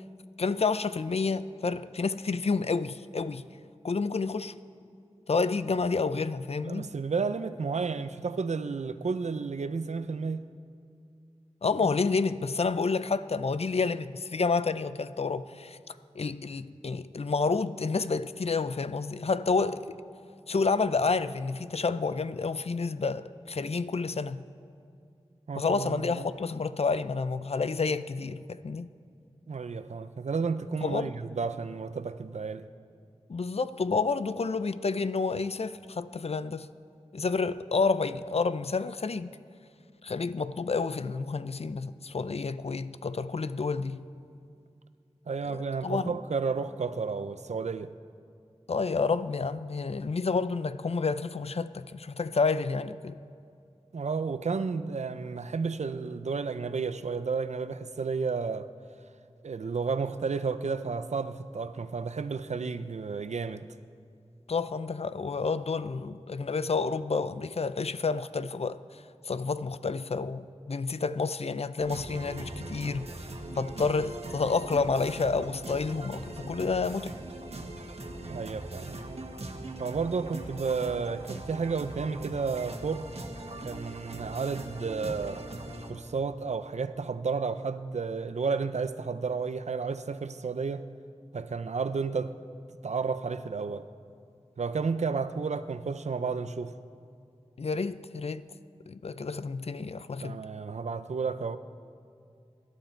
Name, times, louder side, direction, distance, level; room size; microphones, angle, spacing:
voice 1, 0.4-3.5 3.8-4.5 5.3-6.9 11.6-15.8 16.2-20.0 20.5-24.4 25.6-28.9 30.8-31.1 33.3-36.7 37.1-39.3 40.0-44.1 45.5-46.2 48.7-53.2 64.5-73.1 73.6-77.2 97.6-98.5 98.9-100.4, left 4 dB, 65° left, 0.5 m, -29 dB
voice 2, 6.6-10.5 25.5-26.2 29.5-32.6 45.3-47.9 53.9-58.7 59.4-63.6 78.3-79.0 79.8-83.1 83.6-85.5 85.9-90.8 91.3-92.3 92.8-93.9 94.6-96.7 100.2-101.6, right 5 dB, 85° right, 0.6 m, -32 dB
sound 1, 71.8-85.9, right 2 dB, 65° right, 1.6 m, -41 dB
24.5 x 12.0 x 4.5 m
wide cardioid pair, 50°, 11 cm